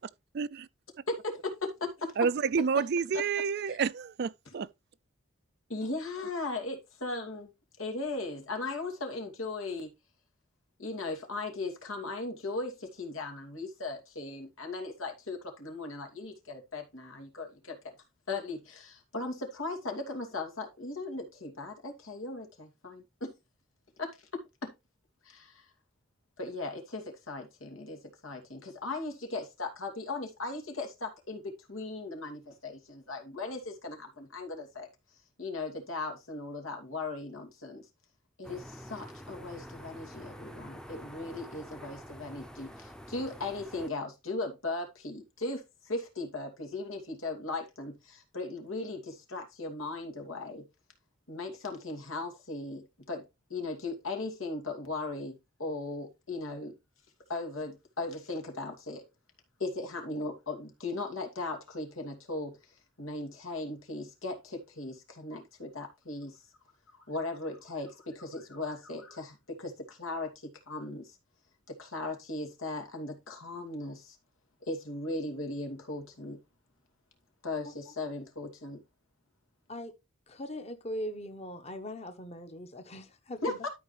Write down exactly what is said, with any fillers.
I was like, emojis, yeah, yeah. Yeah, it's um, it is, and I also enjoy, you know, if ideas come, I enjoy sitting down and researching, and then it's like two o'clock in the morning, like you need to go to bed now. You got you got to get up early, but I'm surprised. I look at myself, it's like you don't look too bad. Okay, you're okay, fine. But yeah, it is exciting. It is exciting because I used to get stuck. I'll be honest. I used to get stuck in between the manifestations. Like, when is this going to happen? Hang on a sec. You know, the doubts and all of that worry nonsense. It is such a waste of energy, everyone. It really is a waste of energy. Do anything else. Do a burpee. Do fifty burpees, even if you don't like them. But it really distracts your mind away. Make something healthy, but, you know, do anything but worry or, you know, over overthink about it. Is it happening? Or, or do not let doubt creep in at all. Maintain peace. Get to peace. Connect with that peace. Whatever it takes, because it's worth it. To, because the clarity comes. The clarity is there, and the calmness is really, really important. Both is so important. I couldn't agree with you more. I ran out of emojis. I couldn't have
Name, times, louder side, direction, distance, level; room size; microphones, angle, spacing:
voice 1, 0.3-0.7 2.2-4.7, right 5 dB, 50° right, 0.4 m, -29 dB
voice 2, 1.1-2.3 2.7-2.8 3.7-3.8 4.5-4.6 5.7-7.5 7.8-9.9 10.8-17.8 18.3-23.3 24.0-24.7 25.2-25.6 26.4-34.9 35.4-37.9 38.4-50.7 51.3-56.7 57.3-59.0 59.6-62.6 63.0-66.4 66.9-71.2 71.7-74.2 74.7-76.4 77.4-78.8 83.4-83.7, left 2 dB, 90° left, 2.6 m, -38 dB
sound 1, 38.4-43.9, equal, 5° left, 0.7 m, -47 dB
voice 3, 80.3-83.6, equal, 30° left, 1.1 m, -40 dB
12.5 x 5.0 x 3.3 m
head